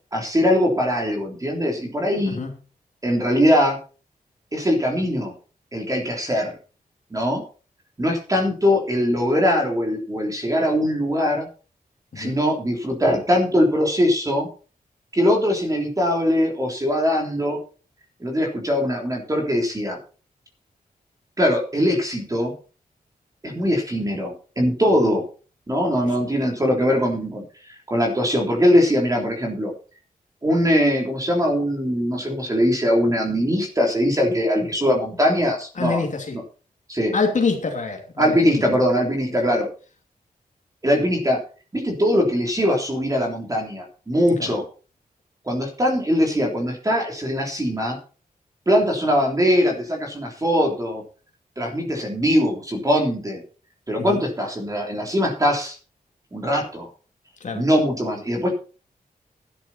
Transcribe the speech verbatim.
hacer algo para algo, ¿entiendes? Y por ahí, uh-huh. en realidad, es el camino el que hay que hacer, ¿no? No es tanto el lograr o el, o el llegar a un lugar, uh-huh. sino disfrutar tanto el proceso que lo otro es inevitable o se va dando. El otro día escuchaba una, un actor que decía, claro, el éxito es muy efímero en todo, ¿no? No, no tienen solo que ver con, con, con la actuación. Porque él decía, mira, por ejemplo, un, eh, ¿cómo se llama? Un, no sé cómo se le dice a un andinista, ¿se dice al que, al que sube a montañas? Andinista, no, sí. No, sí. Alpinista, Rafael. Alpinista, perdón, alpinista, claro. El alpinista, ¿viste todo lo que le lleva a subir a la montaña? Mucho. Claro. Cuando están, él decía, cuando estás en la cima, plantas una bandera, te sacas una foto, transmites en vivo, suponte. Pero ¿cuánto estás? En la, en la cima estás un rato, claro. No mucho más. Y después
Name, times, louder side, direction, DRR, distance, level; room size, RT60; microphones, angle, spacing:
voice 1, 0.1-2.4 3.0-3.8 4.5-5.3 5.7-6.6 7.1-7.4 8.0-11.5 12.1-14.5 15.1-17.6 18.2-20.0 21.4-22.5 23.4-25.2 25.7-27.4 27.9-29.7 30.4-36.4 36.9-37.1 38.2-39.7 40.8-41.4 41.7-44.6 45.4-48.0 48.6-51.0 51.6-53.4 53.9-55.8 56.3-56.9 57.5-58.5, equal, 20° right, 1 dB, 3.5 m, -21 dB
voice 2, 35.8-36.4 37.1-38.6 44.4-44.5 54.0-54.2 57.4-57.6, left 4 dB, 55° left, 3 dB, 2.9 m, -25 dB
12.5 x 10.0 x 4.3 m, 0.36 s
wide cardioid pair, 155°, 15 cm